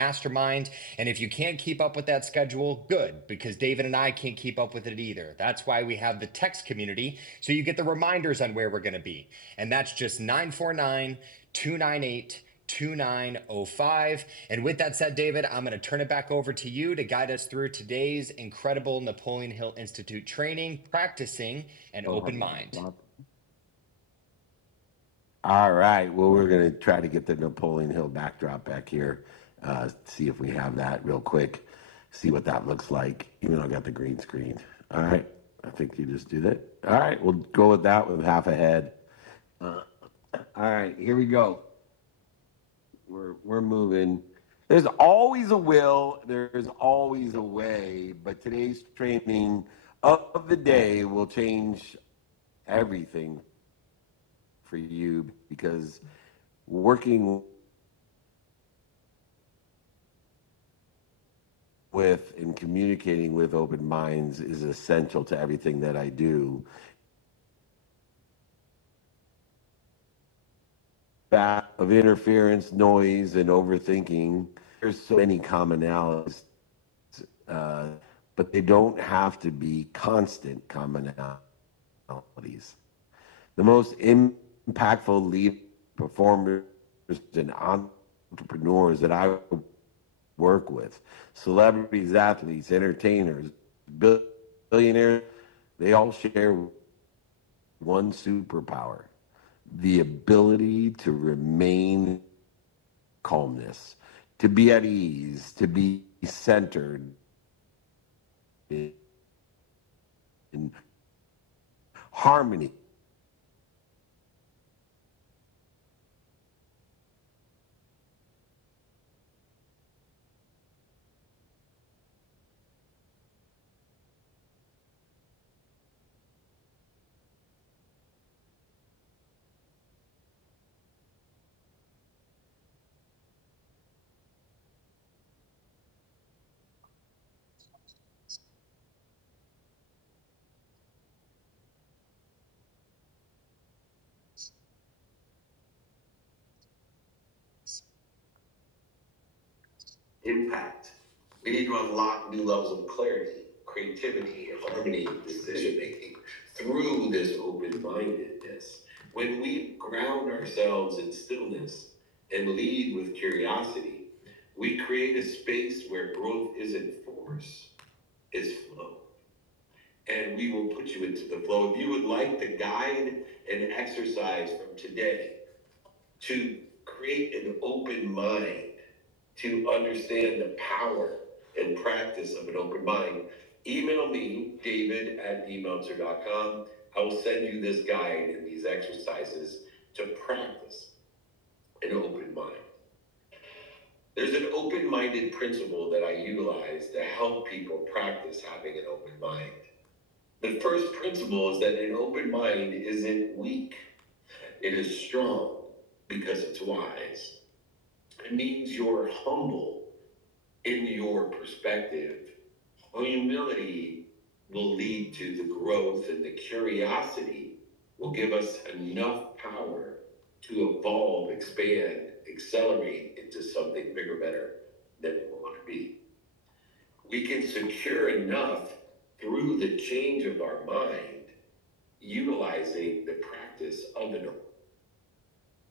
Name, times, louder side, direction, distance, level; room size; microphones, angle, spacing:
voice 1, 0.0-12.4 12.7-22.8 138.3-138.4 144.4-144.5 147.7-147.8, right 3 dB, 20° right, 0.7 m, -29 dB
voice 2, 25.4-33.2 33.4-35.3 35.6-38.9 39.2-39.8 40.3-41.6 43.1-44.2 44.7-49.6 50.0-52.0 52.7-53.4 54.7-55.3 55.6-56.0 56.7-57.4 61.9-66.9 71.3-76.4 77.1-78.0 78.4-81.4 82.1-82.7 83.2-84.3 84.7-85.5 86.0-86.6 87.1-87.9 88.4-89.6 90.4-93.5 93.9-94.2 94.7-95.2 95.8-96.7 97.8-99.0 99.7-102.2 103.2-107.1 108.7-108.9 110.5-110.7 112.0-112.7, left 11 dB, 55° left, 0.5 m, -24 dB
voice 3, 150.2-150.9 151.4-153.4 153.7-161.8 162.3-167.7 168.3-169.0 170.1-175.3 176.2-176.6 176.9-178.9 179.4-181.2 181.5-186.6 186.9-190.8 191.8-192.6 193.3-193.8 194.2-199.5 200.4-203.9 204.3-205.7 206.1-207.3 208.2-209.8 210.6-212.2 212.8-214.0 214.5-217.5 218.0-220.0 220.4-224.5 225.0-225.9 227.0-228.7 229.2-231.2 232.0-234.3, right 1 dB, ahead, 7.2 m, -31 dB
20.0 x 9.9 x 6.2 m
wide cardioid pair, 55°, 49 cm